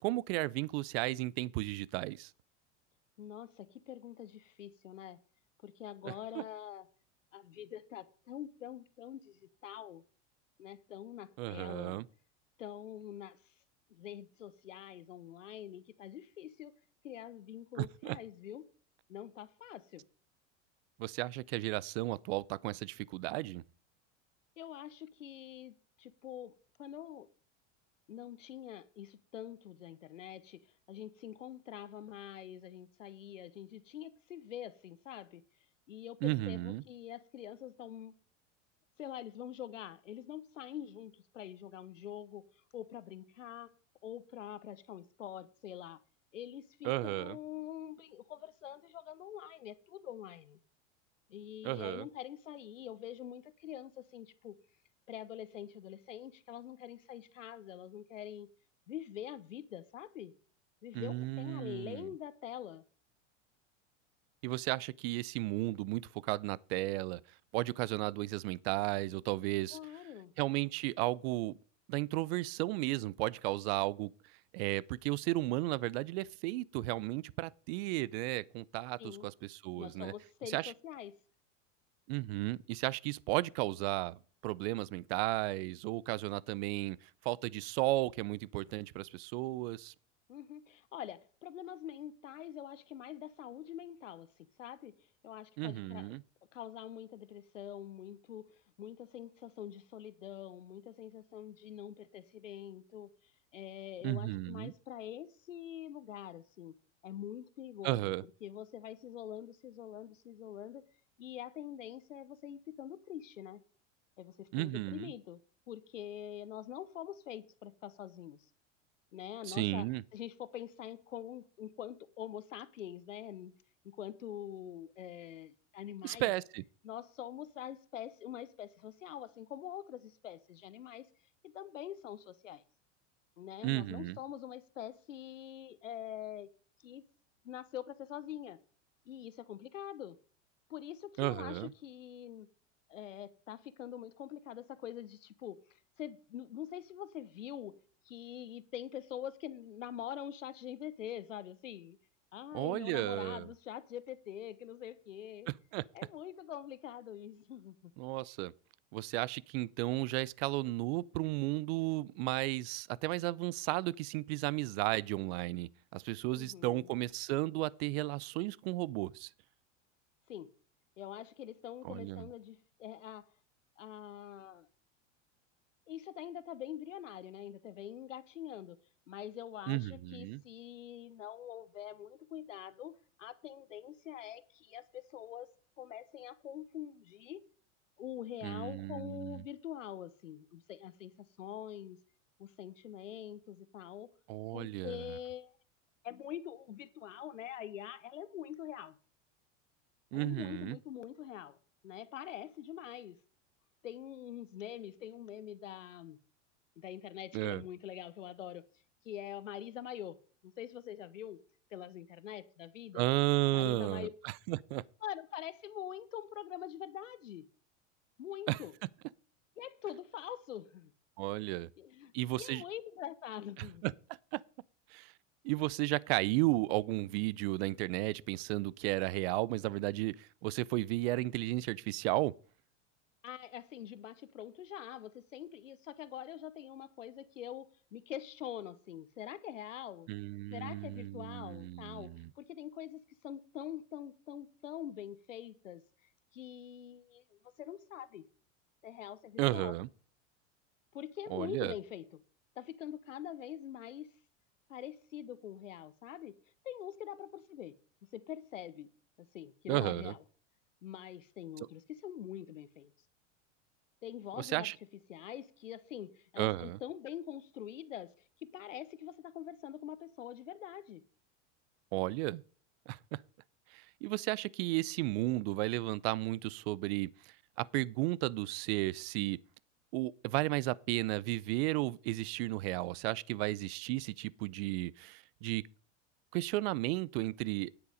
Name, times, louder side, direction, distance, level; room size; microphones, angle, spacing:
voice 1, 0.0-2.3 6.1-6.4 11.4-12.0 17.8-18.2 21.0-23.6 36.2-36.8 46.8-47.4 51.6-52.0 60.9-62.1 64.4-67.2 67.5-69.8 70.4-71.5 71.9-74.1 74.5-80.1 80.5-80.7 82.1-87.0 87.2-89.9 95.6-96.2 104.0-104.7 107.8-108.2 114.5-115.1 119.5-120.0 126.0-126.6 133.6-134.2 141.2-141.7 152.5-153.5 155.5-155.8 158.0-158.5 158.9-169.3 171.8-172.3 179.7-180.4 188.4-189.4 194.3-195.0 200.1-200.8 207.3-207.6 212.9-214.8 218.5-218.6 221.2-221.7 222.1-222.6 223.6-223.9 224.3-224.4 224.9-225.1 225.4-232.3 240.1-242.3 249.4-249.9 251.3-251.7 259.7-260.1 264.4-264.7 266.4-266.8 271.9-272.4 272.9-273.2 273.7-277.1 277.6-279.4 279.9-285.6 286.3-287.7, right 19 dB, 55° right, 0.6 m, -34 dB
voice 2, 3.2-5.2 5.6-6.9 7.3-10.0 10.6-12.0 12.6-13.4 13.9-16.7 17.0-18.7 19.1-20.0 24.6-26.5 26.8-27.3 28.1-35.4 35.9-38.1 39.0-42.5 42.7-43.7 44.0-46.0 46.3-50.6 51.3-54.6 55.1-58.5 58.9-60.3 60.8-62.8 69.7-70.3 79.0-79.3 79.8-81.2 90.3-94.3 94.6-94.9 95.2-96.2 96.5-98.5 98.8-103.1 103.5-106.8 107.0-110.8 111.2-113.6 114.2-115.4 115.7-118.4 119.1-123.5 123.8-126.3 126.8-131.1 131.4-132.6 133.4-136.5 136.8-137.0 137.4-138.6 139.1-140.2 140.7-142.5 142.9-147.8 148.0-152.0 152.3-155.5 155.9-157.9 166.3-166.9 170.3-170.5 171.0-173.2 173.8-174.7 175.9-178.8 179.1-185.5 185.8-187.4 188.0-192.0 192.4-194.1 194.5-195.5 196.0-199.0 200.1-201.6 201.8-203.2 203.8-206.2 206.8-208.6 209.0-210.2 210.4-211.4 211.7-213.1 213.5-214.1 215.0-217.5 218.2-218.7 219.6-220.9 221.8-222.1 222.4-223.8 233.2-240.1 240.5-245.8 246.3-248.3 248.8-249.8 250.9-252.2 252.6-254.1 254.7-256.3 256.6-257.8 258.1-258.9 259.2-260.2 260.8-262.9 264.0-264.7 265.1-268.1 268.4-271.0, left 11 dB, 85° left, 1.0 m, -45 dB
10.0 x 8.1 x 5.2 m
hypercardioid pair, 105°, 37 cm